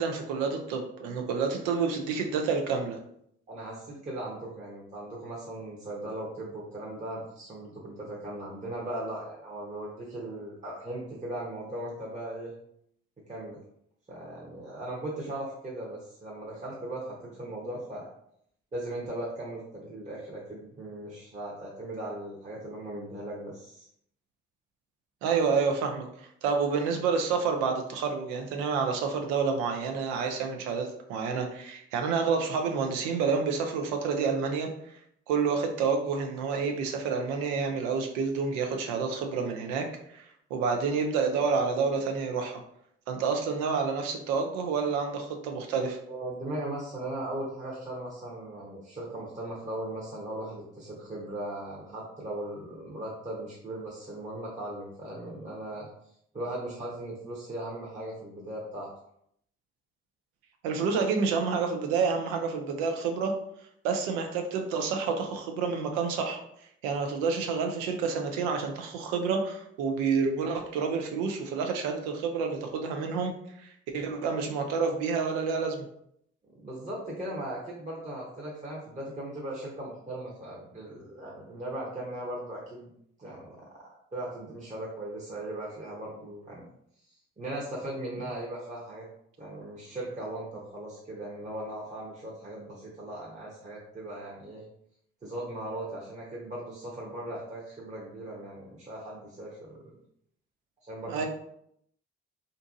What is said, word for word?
في كليات الطب، إن كليات الطب بتدّيك الdata الكاملة. انا حسيت كده عندكم، يعني انت عندكم مثلا صيدلة وطب والكلام ده بتحسهم بيدوك الداتا كاملة، عندنا بقى لا، يعني هو بيوديك الهنت كده عن الموضوع وانت بقى ايه تكمل. فيعني انا ما كنتش اعرف كده، بس لما دخلت بقى اتحطيت في الموضوع، فلازم انت بقى تكمل الطريق للاخر اكيد، مش هتعتمد على الحاجات اللي هم مديها لك بس. أيوه أيوه فاهمك. طب وبالنسبة للسفر بعد التخرج، يعني أنت ناوي على سفر دولة معينة، عايز تعمل شهادات معينة؟ يعني أنا أغلب صحابي المهندسين بلاقيهم بيسافروا الفترة دي ألمانيا، كله واخد توجه إن هو إيه بيسافر ألمانيا يعمل أوس بيلدونج، ياخد شهادات خبرة من هناك، وبعدين يبدأ يدور على دولة تانية يروحها. فأنت أصلا ناوي على نفس التوجه ولا عندك خطة مختلفة؟ دماغي مثلا انا اول حاجه اشتغل مثلا يعني في شركه محترمه في الاول، مثلا لو الواحد يكتسب خبره، يعني حتى لو المرتب مش كبير بس المهم اتعلم، فاهم ان انا الواحد مش حاطط ان الفلوس هي اهم حاجه في البدايه بتاعته. الفلوس أكيد مش أهم حاجة في البداية، أهم حاجة في البداية الخبرة. بس محتاج تبدأ صح وتاخد خبرة من مكان صح. يعني ما تفضلش شغال في شركة سنتين عشان تاخد خبرة، وبيرموا لك تراب الفلوس، وفي الآخر شهادة الخبرة اللي تاخدها منهم يبقى مش معترف بيها ولا ليها لازمة. بالظبط كده، ما اكيد برضه انا قلت لك فاهم، في بدايتي كمان تبقى شركه محترمه، فبال يعني بالنيابه عن كده ان هي برضه اكيد يعني كده هتديني شهاده كويسه، يبقى فيها برضه يعني ان انا استفاد منها، يبقى فيها حاجات يعني مش شركه وانت وخلاص كده، يعني لو انا اقف اعمل شويه حاجات بسيطه، لا انا عايز حاجات تبقى يعني ايه تزود مهاراتي، عشان اكيد برضه السفر بره يحتاج خبره كبيره، يعني مش اي حد يسافر عشان برضه.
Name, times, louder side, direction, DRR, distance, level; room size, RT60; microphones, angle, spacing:
voice 1, 0.0-3.0 25.2-35.0 35.3-40.2 40.5-42.6 43.1-46.0 60.6-63.3 63.8-66.4 66.8-73.3 73.6-75.9 101.1-101.3, right 5 dB, 85° right, 4 dB, 0.5 m, -29 dB
voice 2, 3.5-12.5 13.3-13.6 14.1-18.1 18.7-23.9 46.1-55.9 56.3-58.9 76.5-82.9 83.2-86.7 87.4-89.1 89.4-94.6 95.2-99.8 100.8-101.3, right 1 dB, 25° right, -5 dB, 0.8 m, -38 dB
2.6 x 2.5 x 2.4 m, 0.71 s
hypercardioid pair, 40°, 30 cm